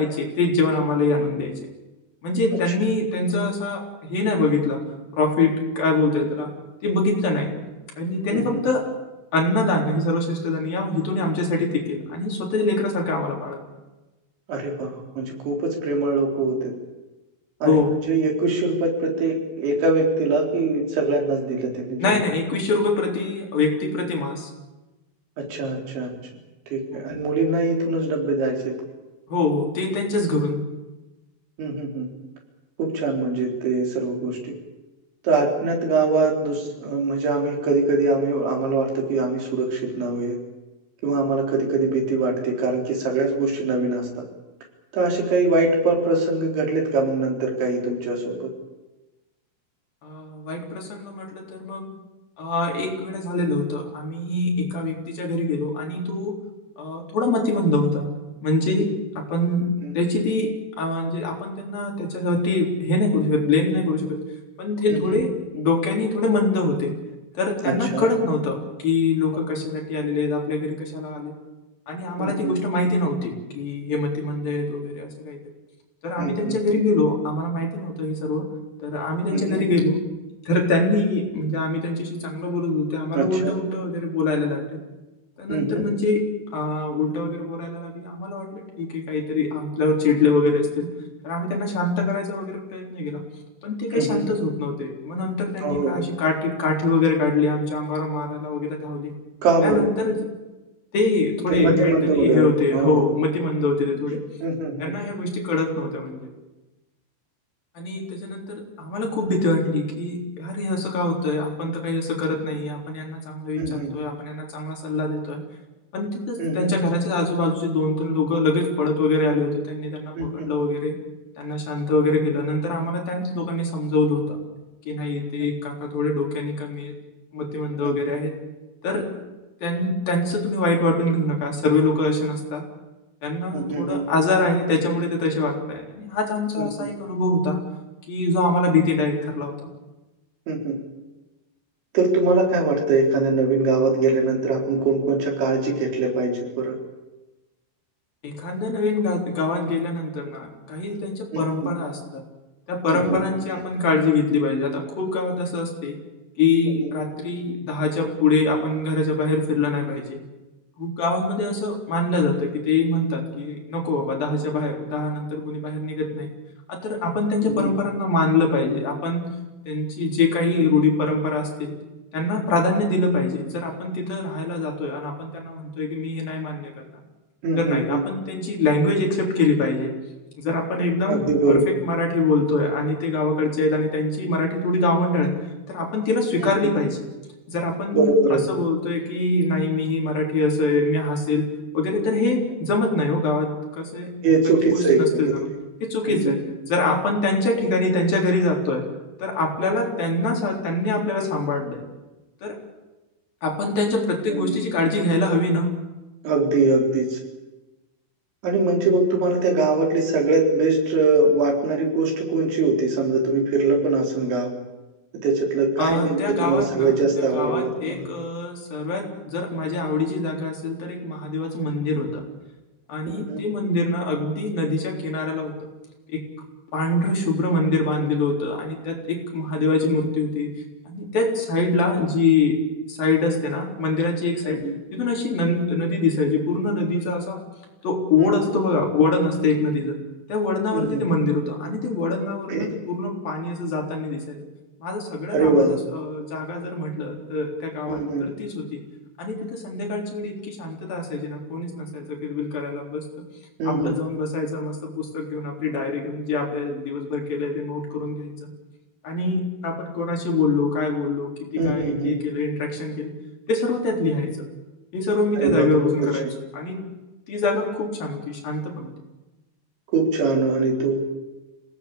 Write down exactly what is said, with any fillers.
तेच जेवण आम्हालाही आणून द्यायचे. म्हणजे अच्छा. त्यांनी त्यांचं असं हे नाही बघितलं, प्रॉफिट काय बोलताय त्याला, ते बघितलं नाही. आणि त्यांनी फक्त अन्नदान हे सर्वश्रेष्ठ दान या हेतूने आमच्यासाठी ते केलं आणि स्वतःच्या लेकरासारखं आम्हाला पाळलं. अरे वाह! म्हणजे खूपच प्रेमळ लोकं होते. हो. आणि म्हणजे एकवीसशे रुपये प्रत्येक एका व्यक्तीला की सगळ्यांनाच दिलं त्यांनी नाही, जेवण? नाही. एकवीसशे रुपये प्रति व्यक्ती प्रति मास. अच्छा, अच्छा, अच्छा. ठीक आहे. आणि मुलींना इथूनच डब्बे जायचे? हो, हो. ते त्यांच्याच घरून. हं, हं, हं. खूप छान म्हणजे ते सर्व गोष्टी. तर अज्ञात गावात दुस अ, म्हणजे आम्ही कधी-कधी आम्ही आम्हाला वाटतं की आम्ही सुरक्षित नाहीये किंवा आम्हाला कधी-कधी भीती वाटते कारण की सगळ्याच गोष्टी नवीन असतात. तर असे काही वाईट प प्रसंग घडलेत का मग नंतर काही तुमच्यासोबत? अ, वाईट प्रसंग म्हटलं तर मग अ, एक वेळा झालेलं होतं. आम्ही एका व्यक्तीच्या घरी गेलो आणि तो अ, थोडा मतिमंद होता. म्हणजे आपण हं, त्याची ती अ, म्हणजे आपण त्यांना त्याच्यासाठी हे नाही करू शकत, ब्लेम नाही करू शकत. पण ते हं, हं. थोडे डोक्याने थोडे मंद होते. तर त्यांना अच्छा. कळत नव्हतं, की लोकं कशासाठी आलेले आहेत, आपल्या घरी कशाला आलेत आणि हं, आम्हाला ती हं. गोष्ट माहिती नव्हती, की हे मतिमंद आहेत वगैरे असं काहीतरी. तर हं, आम्ही हं. त्यांच्या घरी गेलो. आम्हाला माहिती नव्हतं हे सर्व. तर आम्ही हं, त्यांच्या हं. घरी गेलो. तर त्यांनी म्हणजे आम्ही त्यांच्याशी चांगलं बोलत होतो. ते आम्हाला अच्छा. उलटं-उलटं वगैरे बोलायला लागले. हं, त्यानंतर हं. म्हणजे अ, उलटं वगैरे बोलायला लागले. आम्हाला वाटलं ठीक आहे काहीतरी आपल्यावर चिडले वगैरे असतील. तर आम्ही त्यांना शांत करायचा वगैरे प्रयत्न केला. पण ते काही हं, हं. शांतच होत नव्हते. मग नंतर त्यांनी काय हो. अशी काठी काठी वगैरे काढली, आमच्या अंगावर मारायला वगैरे धावले. का बरं? त्यानंतर ते ते थोडे मतिमंद मेंटली हे होते. होते हो, हो. मतिमंद होते ते थोडे. हं, हं, हं. त्यांना ह्या गोष्टी कळत नव्हत्या म्हणजे. आणि त्याच्यानंतर आम्हाला खूप भीती वाटली, की "यार, हे असं का होतंय? आपण तर काही असं करत नाहीये. आपण यांना चांगलं हं, हं. विचारतोय, आपण यांना चांगला सल्ला देतोय." पण तिथंच हं, हं. त्यांच्या घराच्याच आजूबाजूचे दोन तीन लोकं लगेच पळत वगैरे आले होते. त्यांनी त्यांना हं, हं. पकडलं वगैरे, त्यांना शांत वगैरे केलं. नंतर आम्हाला त्याच लोकांनी समजवलं होतं, की "नाही, हं, ते काका थोडे डोक्याने कमी आहेत, मतिमंद हं. वगैरे आहेत. तर त्यां त्यांचं तुम्ही वाईट वाटून घेऊ नका. सर्व लोकं असे नसतात. त्यांना हं, हं, थोडं हं. आजार आहे, त्याच्यामुळे ते तसे वागतायत." आणि हाच आमचा हं, असा हं. एक अनुभव होता, की जो आम्हाला भीतीदायक ठरला होता. हं, हं. तर तुम्हाला काय वाटतं एखाद्या नवीन गावात गेल्यानंतर आपण कोणकोणत्या काळजी घेतल्या पाहिजेत बरं? एखाद्या नवीन गा गावात गेल्यानंतर ना, काही त्यांच्या हं, हं. परंपरा असतात. त्या हं, हं. परंपरांची आपण काळजी घेतली पाहिजे. आता खूप गावात असं असते, हं, की हं. रात्री दहाच्या पुढे आपण घराच्या बाहेर फिरलं नाही पाहिजे. खूप गावांमध्ये असं मानलं जातं, की ते म्हणतात, की "नको बाबा दहाच्या बाहेर दहा नंतर कोणी बाहेर निघत नाही." आ, तर आपण त्यांच्या हं, हं. परंपरांना मानलं पाहिजे. आपण त्यांची जे काही रूढी परंपरा असतील, त्यांना प्राधान्य दिलं पाहिजे. जर आपण तिथं राहायला जातोय आणि आपण त्यांना म्हणतोय, की "मी हे नाही मान्य करणार." हं, तर हं, नाही, हं. आपण त्यांची लँग्वेज एक्सेप्ट केली पाहिजे. जर आपण एकदम अगदी बरोबर. परफेक्ट मराठी बोलतोय आणि ते गावाकडचे आहेत आणि त्यांची मराठी थोडी गावंढळ आहे, तर आपण तिला हं, स्वीकारली हं. पाहिजे. जर आपण बरोबर आहे. असं बोलतोय, की नाही मी ही मराठी असं आहे, मी हसेल वगैरे, तर हे जमत नाही हो गावात. कसं आहे, हे प्रत्येक चुकीचं गोष्ट आहे नसते जमत. कुठेतरी. हे हं, चुकीचं हं. आहे. जर आपण त्यांच्या ठिकाणी त्यांच्या घरी जातोय, तर आपल्याला त्यांना सा त्यांनी आपल्याला सांभाळलंय. तर आपण त्यांच्या प्रत्येक हं. गोष्टीची काळजी घ्यायला हवी ना. अगदी, अगदीच. आणि म्हणजे मग तुम्हाला त्या गावातली सगळ्यात बेस्ट अ, वाटणारी गोष्ट कोणची होती? समजा तुम्ही फिरलं पण असेल गाव, तर त्याच्यातलं काय अ, त्या नेमकं तुम्हाला गावात ना, सगळ्यात जास्त त्या आवडलं? गावात हां. एक अ, सर्वात जर माझ्या आवडीची जागा असेल, तर एक महादेवाचं मंदिर होतं हं, आणि हं. ते मंदिर ना अगदी नदीच्या किनाऱ्याला होतं. एक पांढरं शुभ्र मंदिर बांधलेलं होतं आणि त्यात एक महादेवाची मूर्ती होती आणि त्याच साईडला जी साईड असते ना, मंदिराची एक हं, साईड, हं. तिथून अशी नं नदी दिसायची. पूर्ण नदीचा असा तो ओढ असतो बघा, वळण असतं एक नदीचं. त्या हं, वळणावरती हं. ते मंदिर होतं आणि ते वळणावरनं ते पूर्ण पाणी असं जाताना दिसायचं. माझं सगळ्यात अरे वाह! आवडतं स अ, जागा जर म्हटलं तर त्या हं, गावात हं. तर तीच होती. आणि तिथं संध्याकाळची वेळ इतकी शांतता असायची ना, कोणीच नसायचं किलबिल करायला. मस्त हं, आपलं हं. जाऊन बसायचं, मस्त पुस्तक घेऊन, आपली डायरी घेऊन, जे आपल्या दिवसभर केलंय ते नोट करून घ्यायचं. आणि आपण कोणाशी बोललो, काय बोललो, किती हं, काय हं, हं. हे केलं, इंटरॅक्शन केलं, ते सर्व त्यात लिहायचं. हे सर्व मी त्या अरे वाह! जागेवर बसून खूपच छान. करायचो आणि ती जागा खूप छान होती, शांत पण होती. खूप छान आणि तो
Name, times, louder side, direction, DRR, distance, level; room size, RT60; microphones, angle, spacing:
voice 1, 0.0-1.5 2.2-4.8 5.1-6.5 6.8-7.5 8.0-8.9 9.3-13.6 17.6-18.0 22.0-24.5 26.9-27.0 29.3-30.6 50.0-51.9 52.4-56.4 56.8-58.1 58.4-58.9 59.3-60.5 60.8-64.2 64.6-66.9 67.4-68.6 68.8-71.3 71.9-75.4 76.0-78.5 78.8-80.0 80.5-84.8 85.4-86.3 86.5-90.9 91.2-93.2 93.6-99.1 99.6-100.2 100.9-104.2 104.8-106.3 107.8-115.4 115.9-120.9 121.4-124.4 124.9-126.9 127.3-128.3 128.8-129.1 129.6-132.6 133.2-137.6 138.1-139.7 148.2-152.2 152.7-156.0 156.4-160.2 160.8-166.3 166.7-169.3 169.7-171.7 172.1-176.7 177.6-179.9 180.4-185.3 185.7-187.0 187.5-191.5 191.7-193.5 193.8-194.2 194.6-195.5 195.8-196.4 196.7-198.8 199.2-201.8 202.4-202.6 203.4-205.7 215.8-222.2 222.9-225.5 226.1-226.2 226.7-230.5 230.9-232.6 232.9-234.6 234.9-237.4 237.8-240.0 240.3-244.4 244.8-248.8 249.2-253.0 253.6-258.5 259.0-263.1 263.5-264.3 264.9-266.3 266.5-266.8 267.3-268.9, left 2 dB, 50° left, 0 dB, 5.4 m, -24 dB
voice 2, 8.3-8.6 14.5-16.7 17.6-22.2 25.4-26.2 26.7-28.7 31.6-32.1 32.8-34.6 35.2-40.4 41.0-44.2 44.9-48.5 59.8-59.9 64.9-65.2 67.6-68.1 72.2-72.6 76.2-76.6 79.3-79.6 83.1-83.5 85.5-85.9 93.9-94.3 95.6-96.0 99.4-99.9 101.5-103.0 104.4-105.0 113.6-113.9 116.4-116.7 120.1-120.5 125.4-125.5 127.8-128.0 133.5-134.1 136.6-136.9 140.5-140.8 141.9-146.7 151.3-151.7 152.9-153.2 156.8-156.9 167.4-167.8 177.4-178.0 181.0-181.7 186.4-186.7 187.9-188.5 194.2-195.4 196.1-196.3 204.3-204.6 206.2-207.2 208.4-214.5 215.2-218.1 223.3-223.4 234.4-234.7 240.7-241.0 242.5-242.7 245.3-245.8 247.9-248.3 253.6-254.0 261.6-262.2 265.4-266.1 269.9-271.0, right 3 dB, 70° right, 1 dB, 6.4 m, -22 dB
26.5 x 18.5 x 8.5 m, 1.1 s
omnidirectional pair, 5.5 m